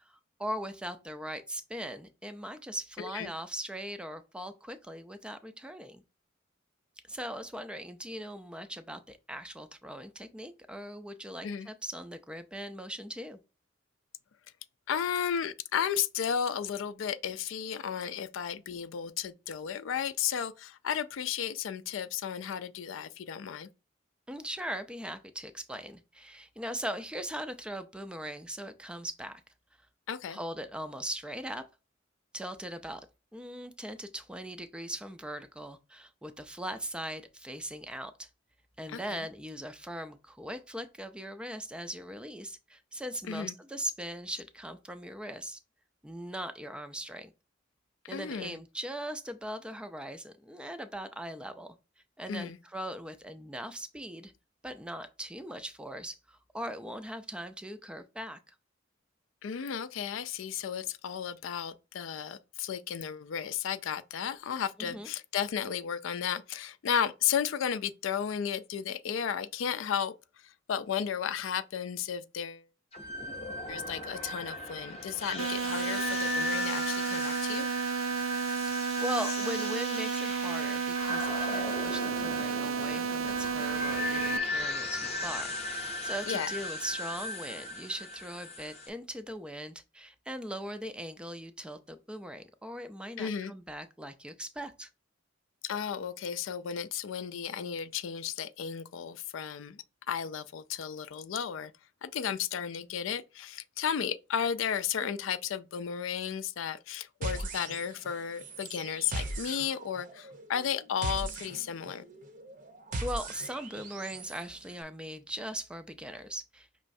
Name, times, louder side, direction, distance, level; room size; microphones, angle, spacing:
voice 1, 0.0-6.0 7.1-13.4 24.3-29.4 30.3-31.7 32.3-33.1 33.3-38.3 38.8-45.6 46.0-47.3 48.1-51.7 52.2-54.3 54.6-58.5 64.8-65.1 78.7-94.9 113.0-116.7, equal, 5° right, 0.3 m, -40 dB
voice 2, 3.0-3.3 11.4-11.7 14.9-23.7 30.1-30.4 38.9-39.2 43.3-43.5 48.0-48.6 52.3-52.6 59.4-70.1 70.4-72.6 73.7-77.7 86.3-86.5 93.2-93.5 95.6-101.7 102.0-112.0, left 8 dB, 75° left, 0.4 m, -34 dB
sound 1, 72.9-88.9, left 2 dB, 35° left, 0.7 m, -36 dB
sound 2, 75.4-84.4, right 6 dB, 90° right, 0.4 m, -32 dB
sound 3, 107.2-108.1 108.4-114.4, right 2 dB, 45° right, 0.7 m, -39 dB
5.5 x 3.0 x 2.6 m
head